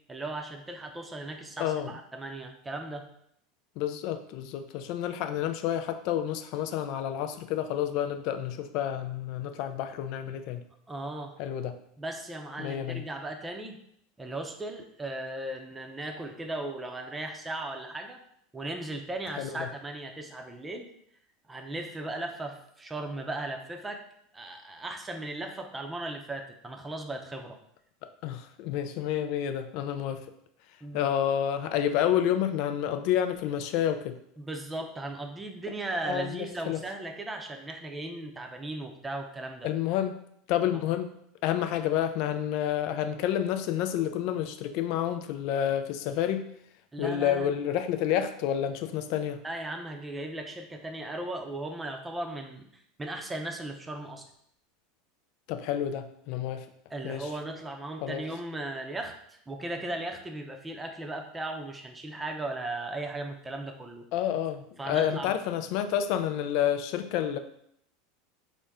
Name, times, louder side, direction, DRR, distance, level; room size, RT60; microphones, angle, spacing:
voice 1, 0.1-3.1 10.9-11.4 12.0-13.8 14.2-18.2 18.5-20.9 21.5-24.0 24.3-27.6 30.8-31.0 34.4-39.7 40.7-40.8 46.9-47.5 49.4-54.3 56.9-64.1 64.8-65.3, right 2 dB, 15° right, 4 dB, 0.6 m, -37 dB
voice 2, 1.6-1.9 3.8-10.6 11.4-11.7 12.6-13.0 19.4-19.7 28.2-30.3 30.9-34.2 36.0-36.8 39.6-40.2 40.5-41.1 41.4-46.4 47.0-49.4 55.5-56.7 57.0-57.3 58.0-58.2 64.1-67.4, left 10 dB, 60° left, 9 dB, 0.3 m, -29 dB
4.1 x 2.1 x 3.5 m, 0.71 s
hypercardioid pair, 90°, 0 cm